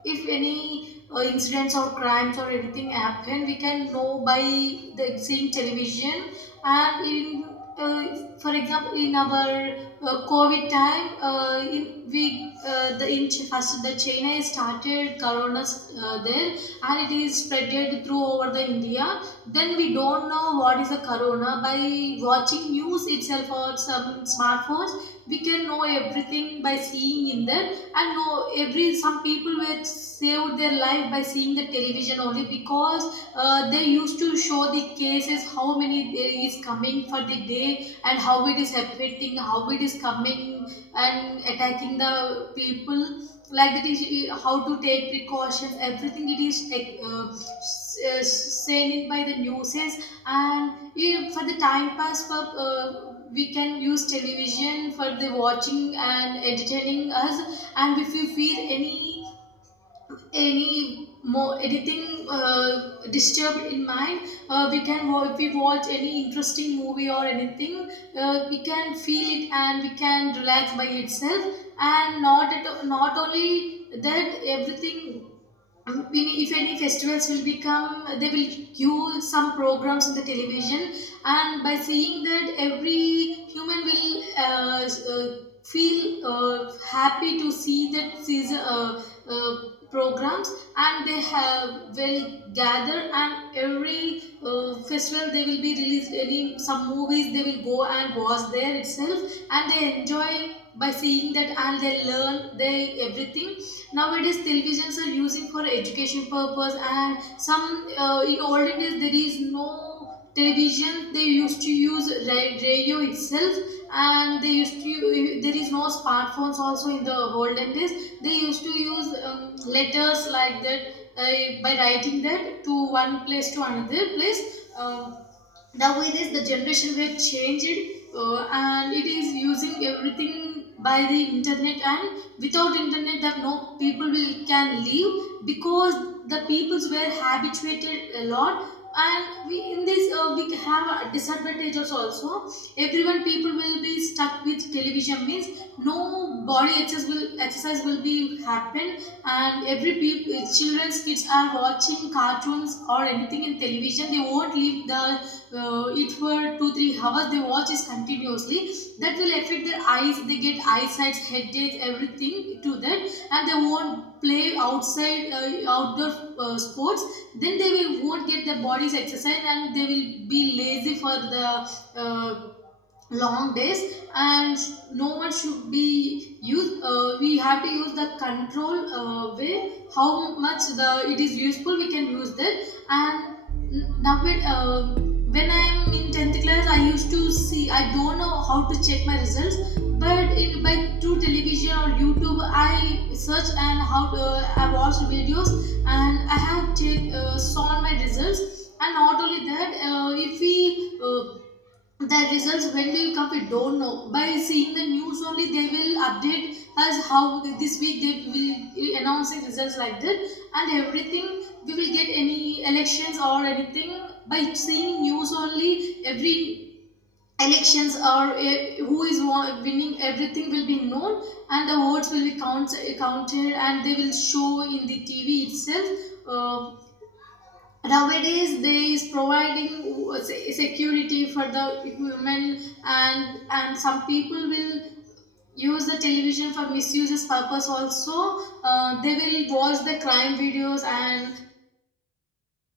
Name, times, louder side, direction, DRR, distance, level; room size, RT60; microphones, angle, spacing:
voice 1, 0.0-59.3 60.1-60.9 61.2-73.6 73.9-75.3 75.9-85.3 85.6-89.6 89.9-100.5 100.7-125.2 125.7-127.8 128.1-172.4 173.1-183.4 183.7-184.9 185.3-201.3 202.0-216.6 217.4-226.6 227.2-227.5 227.8-234.8 235.6-241.4, left 2 dB, 10° left, -1 dB, 4.6 m, -25 dB
sound 1, 183.5-198.4, right 8 dB, 40° right, 0.8 m, -24 dB
22.5 x 12.5 x 4.7 m, 0.89 s
cardioid pair, 90°, 30 cm